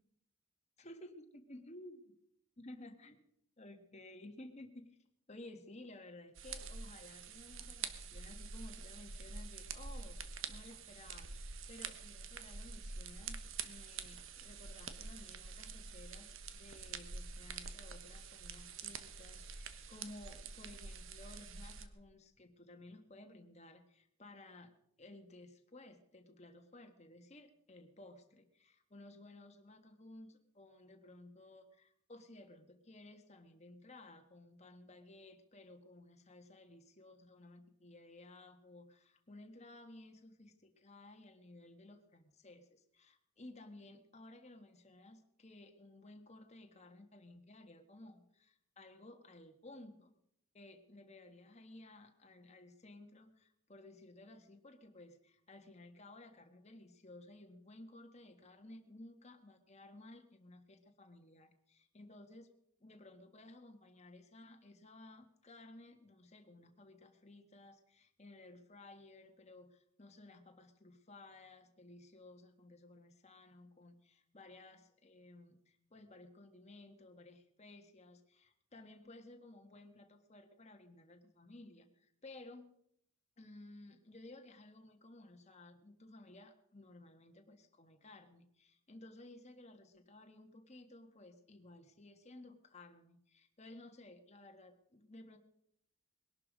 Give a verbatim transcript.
Okay. Oye, sí, la verdad es que ojalá tengan esa reacción, así como tú la mencionas, de, oh, no me lo esperaba. Pero ahora que ya lo mencionas, me recordaste también otras recetas de, de Francia, otras comidas típicas, como por ejemplo los macarons, que tú también los puedes brindar para el después de tu plato fuerte, es decir, el postre. Unos buenos macarons con de pronto o si de pronto quieres también de entrada, con un pan baguette, pero con una salsa deliciosa, una mantequilla de ajo, una entrada bien sofisticada y al nivel de los franceses. Y también, ahora que lo mencionas, que un buen corte de carne también quedaría como algo al punto, que le pegarías ahí a- al al centro, por decírtelo así, porque pues al fin y al cabo la carne es deliciosa y un buen corte de carne nunca va a quedar mal en una fiesta familiar. Entonces, de pronto puedes acompañar esa, esa carne, no sé, con unas papitas fritas en el air fryer, pero no sé, unas papas trufadas, deliciosas, con queso parmesano, con varias, em, pues varios condimentos, varias especias. También puede ser como un buen plato fuerte para brindarle a tu familia, pero Mm, yo digo que es algo muy común, o sea, tu familia normalmente pues come carne. Entonces dice que la receta varía un poquito, pues igual sigue siendo carne. Entonces, no sé, la verdad, de pronto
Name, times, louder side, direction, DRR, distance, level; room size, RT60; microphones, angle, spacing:
voice 1, 0.8-2.0 2.6-3.2 3.6-5.0 5.3-24.7 25.0-50.1 50.5-62.5 62.8-82.7 83.4-95.4, left 2 dB, 30° left, 5 dB, 1.5 m, -56 dB
sound 1, 6.4-21.9, right 5 dB, 65° right, 1.2 m, -47 dB
20.5 x 11.5 x 5.1 m, 0.73 s
head